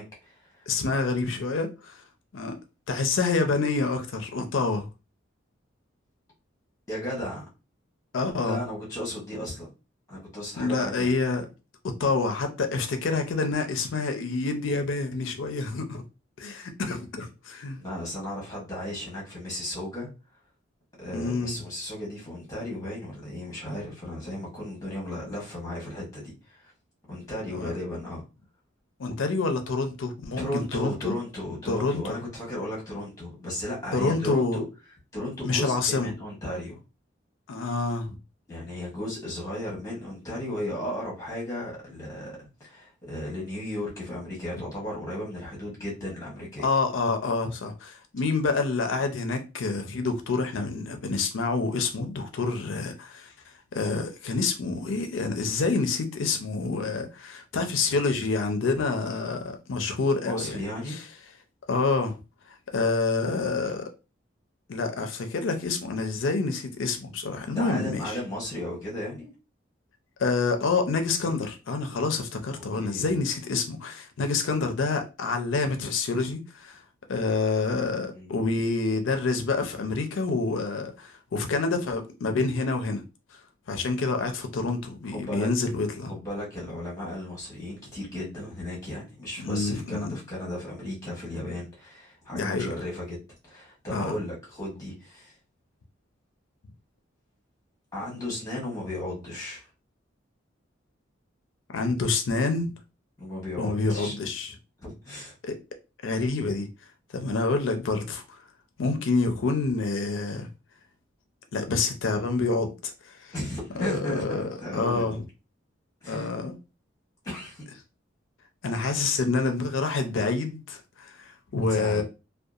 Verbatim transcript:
اسمها غريب شوية. آه، تحسها يابانية أكتر، أوتاوا. يا جدع. لا اه. انا ما كنتش اقصد دي اصلا، انا كنت اقصد حاجه لا تانية. هي اوتاوا، حتى افتكرها كده انها اسمها يد ياباني شوية. لا بس انا اعرف حد عايش هناك في ميسيسوجا. آه، بس أمم. ميسيسوجا دي في اونتاريو باين ولا ايه مش عارف، انا زي ما اكون الدنيا مل- لفه معايا في الحته دي. اونتاريو آه، غالبا اه. اونتاريو ولا تورونتو؟ ممكن تورونتو تورونتو. تورونتو تورونتو، تورونتو. انا كنت فاكر اقول لك تورونتو بس لا هي تورونتو تورونتو. تورونتو مش جزء من العاصمة. اونتاريو. آه. يعني هي جزء صغير من اونتاريو، وهي اقرب حاجه ل... آه، لنيويورك في امريكا، هي تعتبر قريبه من الحدود جدا الامريكيه. اه اه اه صح. مين بقى اللي قاعد هناك؟ آه، في دكتور احنا بن بنسمعه اسمه الدكتور. آه آه كان اسمه ايه؟ أنا ازاي نسيت اسمه؟ آه بتاع فيسيولوجي عندنا، آه مشهور قوي مصري يعني. يعني. اه, آه لا افتكر لك اسمه، انا ازاي نسيت اسمه بصراحة. ده المهم عالم عالم ماشي. مصري او كده يعني. اه آه، ناجي اسكندر. آه انا خلاص افتكرت، آه، انا ازاي اوكي. نسيت اسمه. ناجي اسكندر ده علامة فيسيولوجي. آه مم. وبيدرس بقى في أمريكا و آه وفي كندا، فما بين هنا وهنا. فعشان كده قاعد في تورونتو، خد بي بالك بينزل ويطلع. خد بالك العلماء المصريين كتير جدا هناك، يعني مش بس في كندا، في م-م. كندا في امريكا في اليابان. دي حاجه حقيقة. مشرفه جدا. طب هقول اه. لك خد دي. عنده اسنان وما بيعضش. عنده أسنان وما وما بيعضش. بيعضش. آه، غريبة دي. طب أنا هقول لك برضه، ممكن يكون آه لا بس التعبان بيعض. آه, آه, آه أنا حاسس إن أنا دماغي راحت بعيد. و... انسحب.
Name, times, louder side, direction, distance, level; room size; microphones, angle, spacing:
voice 1, 0.0-0.7 6.9-7.5 8.4-9.7 10.1-11.1 17.8-20.1 21.0-26.7 27.1-28.2 30.4-34.7 35.1-36.8 38.5-42.3 42.6-46.7 60.2-61.0 67.5-69.3 72.7-73.2 78.1-78.4 85.0-85.5 86.0-95.4 97.9-99.7 103.2-104.1 104.8-105.3 113.3-115.2 116.0-116.3 117.2-117.6 121.7-122.0, left 1 dB, 15° left, 1.1 m, -35 dB
voice 2, 0.7-2.0 2.3-2.6 2.9-4.9 8.1-8.6 10.6-11.5 11.8-16.0 16.4-17.8 21.1-21.6 27.5-27.7 29.0-31.1 31.7-32.2 33.9-34.6 35.4-36.1 37.5-38.2 46.6-53.3 53.7-61.0 61.7-62.2 62.7-63.9 64.7-68.2 70.2-76.8 77.1-83.0 83.7-86.1 89.4-90.2 92.3-92.7 93.9-94.2 101.7-102.7 103.6-104.5 105.4-105.6 106.0-106.7 107.1-108.2 108.8-110.5 111.5-113.3 113.8-115.2 116.1-116.5 118.6-122.0, left 3 dB, 80° left, 0.5 m, -27 dB
2.7 x 2.2 x 2.4 m
head